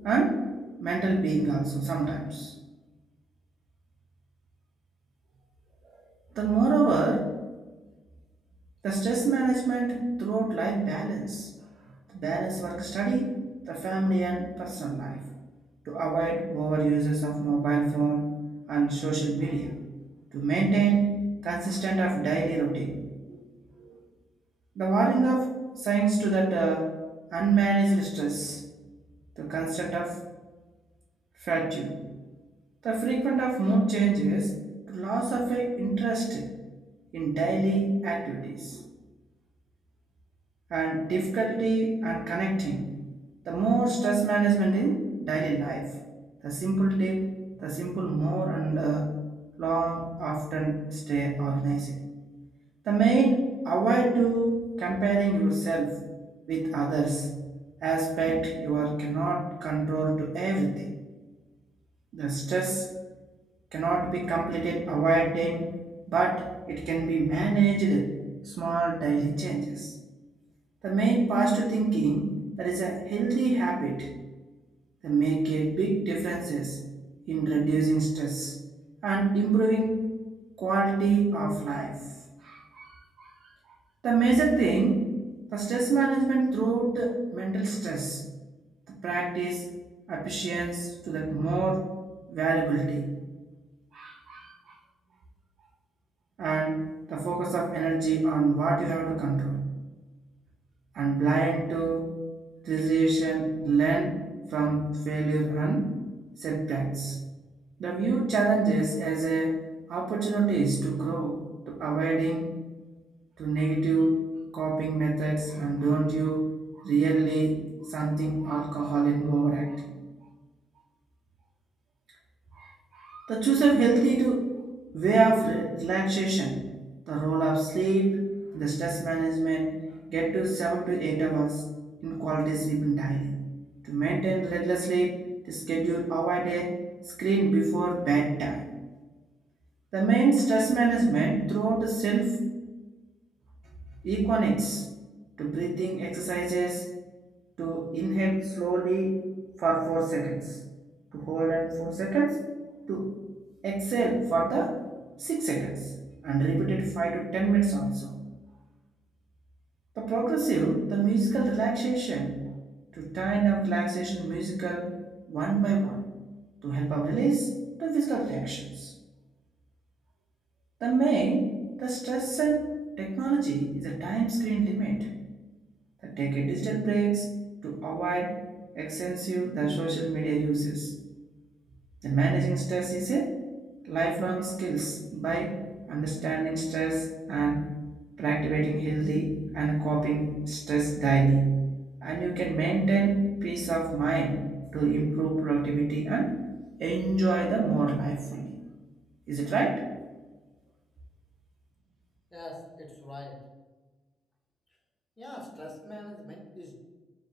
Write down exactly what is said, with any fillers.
and mental being also sometimes. The moreover, the stress management throughout life balance, the balance work study, the family and personal life to avoid over uses of mobile phone and social media to maintain consistent of daily routine. The warning of signs to that uh, unmanaged stress, the concept of fatigue, the frequent of mood changes to loss of a interest in daily activities and difficulty and connecting. The more stress management in daily life, the simple tip, the simple more and uh, long often stay organized. The main avoid to comparing yourself with others aspect you are cannot control to everything. The stress cannot be completely avoided, but it can be managed small daily changes. The main positive thinking that is a healthy habit that make a big differences in reducing stress and improving quality of life. The major thing, the stress management through the mental stress, the practice efficiency to the more variability and the focus of energy on what you have to control and blind to realization learn from failure and setbacks. The view challenges as a opportunities to grow, to avoiding to negative coping methods and don't you really something alcohol in overacting. The choose of healthy to way of re- relaxation, the role of sleep, the stress management, get to seven to eight hours in quality sleep in daily. To maintain regular sleep, to schedule avoid a screen before bedtime. The main stress management throughout the self equinics to breathing exercises to inhale slowly for four seconds, to hold and four seconds, to exhale for the six seconds and repeat it five to ten minutes also. The progressive, the musical relaxation to turn up relaxation musical one by one to help us release the physical reactions. The main, the stress and technology is a time screen limit that take a digital breaks to avoid excessive the social media uses. The managing stress is a lifelong skills by understanding stress and practicing healthy and coping stress daily. And you can maintain peace of mind to improve productivity and enjoy the more lifefully. Is it right? Yes, it's right. Yeah, stress management is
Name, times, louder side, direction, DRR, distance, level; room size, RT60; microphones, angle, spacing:
voice 1, 0.0-2.5 6.4-7.3 8.8-11.5 12.1-13.3 13.7-15.2 15.8-18.3 18.7-19.7 20.3-23.0 23.3-23.4 23.8-23.9 24.8-26.9 27.3-28.6 29.4-30.2 31.4-32.0 32.8-34.6 34.9-36.5 37.1-38.8 40.7-42.9 43.5-45.9 46.4-47.3 47.6-49.2 49.6-52.0 52.8-56.0 56.5-57.4 57.8-60.9 62.1-62.9 63.7-65.7 66.1-68.1 68.4-70.0 70.8-74.1 75.0-76.8 77.3-78.6 79.0-80.1 80.6-82.0 82.4-83.3 84.0-85.1 85.5-88.2 88.9-89.6 90.1-91.8 92.3-93.1 93.9-94.8 96.4-99.7 100.9-102.2 102.6-104.2 104.5-105.9 106.4-107.2 107.8-109.6 109.9-112.5 113.4-114.2 114.5-116.5 116.8-117.6 117.9-120.0 122.6-124.5 124.9-126.6 127.1-128.2 128.5-129.8 130.1-131.6 132.0-133.3 133.8-136.8 137.0-138.6 139.9-142.4 144.0-144.9 145.4-146.9 147.6-149.2 149.6-150.6 151.1-152.4 152.9-153.1 153.6-154.8 155.2-155.9 156.2-158.1 160.0-162.5 162.9-164.9 165.3-166.0 166.6-167.5 167.8-168.9 170.8-171.5 171.8-172.7 173.0-175.1 176.0-177.3 177.6-178.4 178.7-180.9 182.0-183.3 183.8-185.6 185.9-187.7 188.2-191.6 192.0-194.4 194.7-196.4 196.8-198.6 199.3-199.8, right 3 dB, 60° right, 0 dB, 0.4 m, -26 dB
voice 2, 202.3-203.4 205.2-206.7, left 1 dB, 10° left, -1 dB, 0.8 m, -43 dB
4.6 x 2.5 x 3.0 m, 1.2 s
cardioid pair, 170°, 0 cm